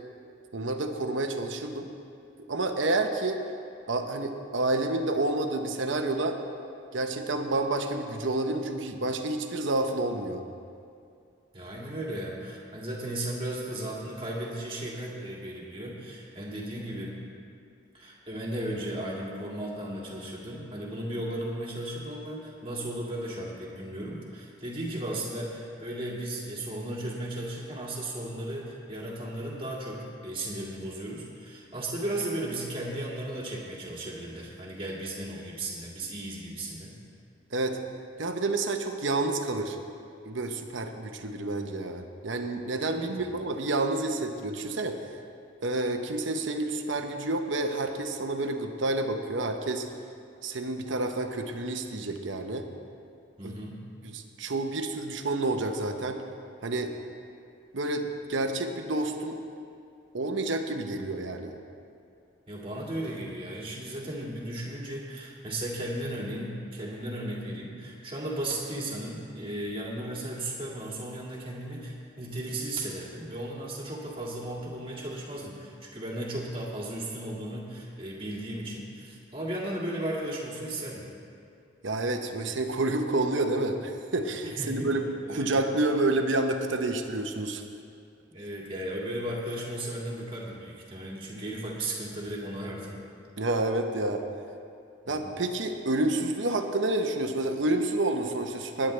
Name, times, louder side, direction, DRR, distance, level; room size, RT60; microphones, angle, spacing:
voice 1, 0.5-1.9 2.5-3.4 3.9-6.4 6.9-10.4 37.5-37.8 38.2-39.8 40.3-45.0 45.6-49.9 50.4-52.7 53.4-53.5 54.0-56.2 56.6-56.9 57.7-59.4 60.1-61.5 81.8-85.0 85.3-87.6 93.4-94.2 95.1-98.9, right 2 dB, 80° right, 5 dB, 0.9 m, -29 dB
voice 2, 11.5-17.1 17.9-37.0 42.8-43.3 53.4-53.9 62.5-81.1 84.4-85.5 88.3-93.0 95.1-95.4, right 1 dB, 25° right, -4 dB, 2.1 m, -35 dB
20.0 x 10.0 x 3.3 m, 2.4 s
head